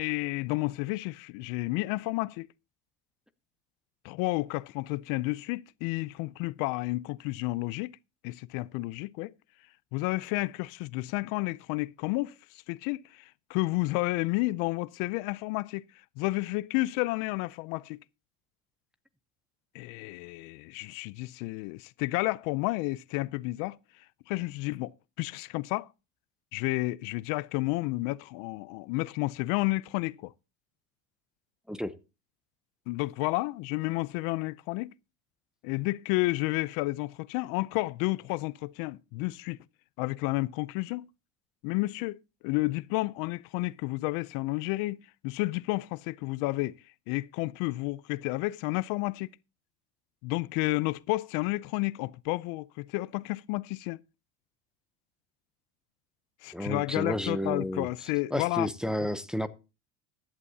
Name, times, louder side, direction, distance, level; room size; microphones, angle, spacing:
voice 1, 0.0-2.5 4.0-7.9 8.2-9.3 9.9-15.8 16.2-18.0 19.7-23.8 24.3-24.9 25.2-25.9 26.5-30.3 32.9-34.9 35.6-39.6 40.0-41.1 41.6-45.0 45.2-46.7 47.1-49.3 50.2-54.0 56.4-58.7, left 21 dB, 60° left, 0.5 m, -31 dB
voice 2, 56.5-59.5, equal, ahead, 0.6 m, -32 dB
15.0 x 11.5 x 2.7 m
supercardioid pair, 135°, 38 cm